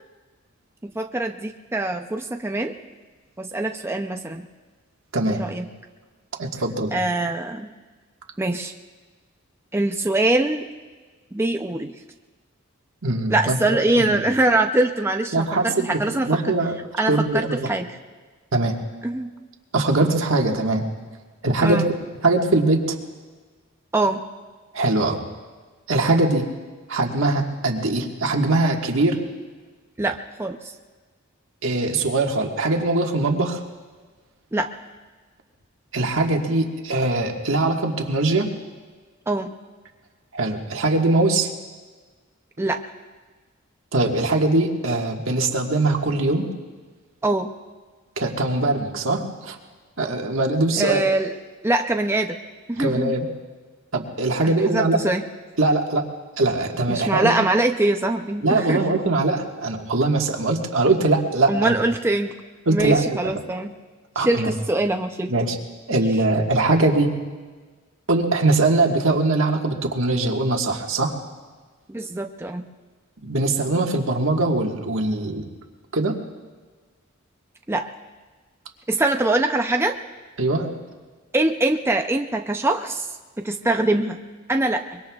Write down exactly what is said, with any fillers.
بفكر اديك فرصة كمان واسألك سؤال مثلا. ايه تمام. رأيك؟ اتفضل. آه ماشي. السؤال بيقول أمم، لا السؤال فاكر. ايه انا أنا عطلت معلش انا يعني فكرت في حاسس حاجة خلاص انا فكرت كده انا تقول فكرت في إجابة. حاجة. تمام. أفكرت في حاجة. تمام. الحاجة دي اه الحاجة دي في البيت. اه حلو أوي. الحاجة دي حجمها قد إيه؟ حجمها كبير؟ لا خالص. إيه صغير خالص. الحاجة دي موجودة في المطبخ؟ لا. الحاجة دي آه لها علاقة بالتكنولوجيا؟ اه حلو. الحاجة دي ماوس؟ لا. طيب الحاجة دي آه بنستخدمها كل يوم اه ك- كمبرمج صح؟ آه ما ده مش سؤال. آه، لا كبني ادم. كمان إيه؟ طب الحاجة دي قلنا حسبت على. سؤال. لا لا لا لا تمام مش احنا معلقة، قلنا. معلقة ايه يا صاحبي؟ لا والله ما قلت معلقة انا والله ما س- ما قلت انا قلت لا لا امال انا قلت ايه؟ قلت لا ماشي خلاص لا. تمام. آه، شلت ماشي. السؤال اهو شلته. ماشي. ال- الحاجة دي قلنا احنا سألنا قبل كده قلنا لها علاقة بالتكنولوجيا قلنا صح صح. بالظبط اه. بنستخدمها في البرمجة وال, وال... كده. لا استنى، طب اقول لك على حاجة. ايوه. إن انت انت كشخص بتستخدمها، انا لا.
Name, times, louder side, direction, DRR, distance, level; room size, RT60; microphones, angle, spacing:
voice 1, 0.8-2.8 3.4-4.5 5.3-5.7 6.9-7.7 8.4-8.7 9.7-10.7 11.3-11.9 13.3-16.5 17.0-18.0 19.0-19.3 21.6-21.9 23.9-24.2 30.0-30.7 34.5-34.7 39.3-39.5 42.6-42.8 47.2-47.5 50.8-51.3 51.6-52.4 52.7-53.1 54.4-55.2 56.9-58.8 61.5-62.3 62.7-63.7 64.2-65.3 71.9-72.6 77.7-77.9 78.9-80.0 81.3-83.1 83.4-84.2 84.5-85.0, right 2 dB, 10° right, 4 dB, 0.5 m, -23 dB
voice 2, 6.4-6.9 13.0-14.2 15.3-16.7 17.1-17.7 18.5-18.8 19.7-20.8 21.4-21.9 22.2-22.9 24.7-25.2 25.9-26.4 26.9-29.2 31.6-33.6 35.9-38.5 40.3-41.5 43.9-46.5 48.2-49.6 50.0-51.0 52.8-53.3 53.9-55.0 55.6-56.1 56.4-57.3 58.4-61.8 62.7-63.2 64.1-64.5 65.3-65.6 65.9-67.1 68.1-71.2 73.2-75.4 75.9-76.2 80.4-80.7, right 2 dB, 70° right, 2 dB, 1.6 m, -21 dB
24.0 x 23.0 x 2.4 m, 1.4 s
head